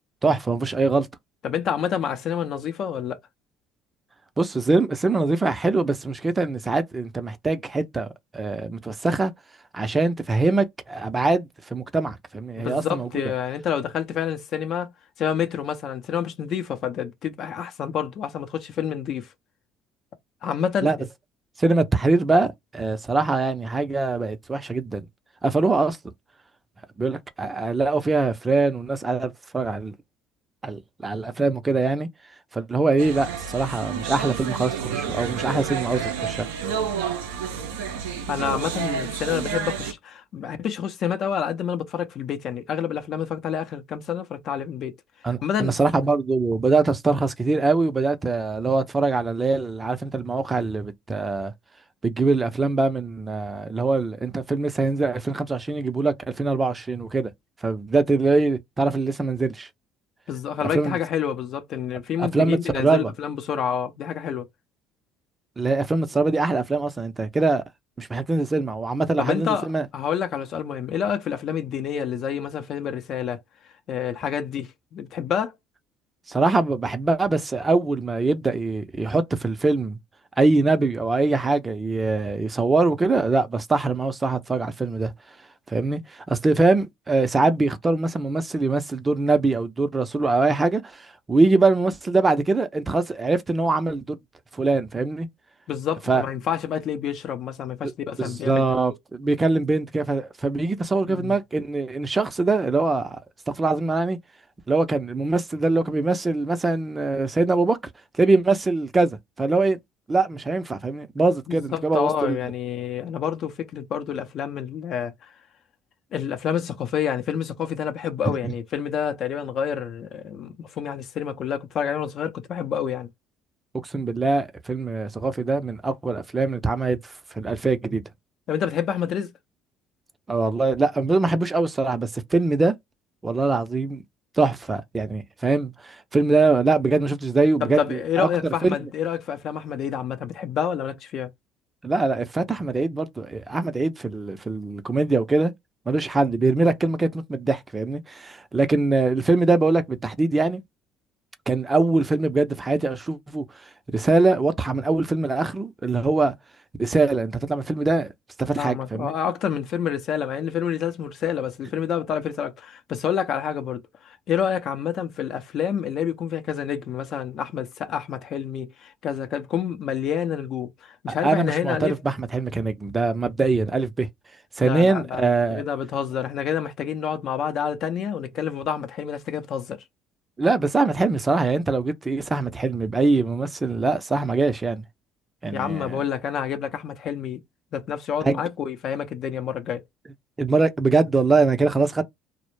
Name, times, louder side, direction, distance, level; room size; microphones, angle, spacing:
voice 1, 0.2-1.1 4.4-8.1 8.3-9.3 9.7-13.1 20.8-21.0 21.6-25.0 25.4-26.0 27.0-29.9 30.6-32.1 32.5-36.5 45.2-51.5 52.0-57.3 57.6-59.7 60.7-61.0 62.2-63.1 65.6-67.6 68.0-69.9 76.3-80.0 80.4-85.1 85.7-94.2 94.5-95.3 96.1-96.2 97.8-97.9 98.2-103.2 103.5-104.2 104.7-107.8 108.2-109.8 110.1-112.4 118.2-118.5 123.8-128.0 130.3-132.7 133.2-134.0 134.4-138.8 141.8-145.5 145.9-150.6 151.5-153.4 153.9-156.3 156.8-158.1 158.4-159.1 171.2-174.1 174.6-175.6 180.4-184.8 185.4-186.0 188.2-188.4 190.4-192.0, right 3 dB, 25° right, 0.5 m, -23 dB
voice 2, 1.4-3.2 12.6-14.9 15.2-19.3 20.4-20.9 38.3-44.9 45.4-45.8 60.3-64.5 69.2-69.7 69.9-73.4 73.9-75.5 95.7-98.6 101.1-101.3 111.5-115.3 116.1-123.1 128.5-129.3 137.6-141.3 158.6-172.0 174.6-179.8 185.5-187.4 187.7-189.8, left 8 dB, 60° left, 0.6 m, -28 dB
sound 1, 33.0-39.9, right 7 dB, 90° right, 0.4 m, -29 dB
2.1 x 2.0 x 3.1 m
hypercardioid pair, 70°, 0 cm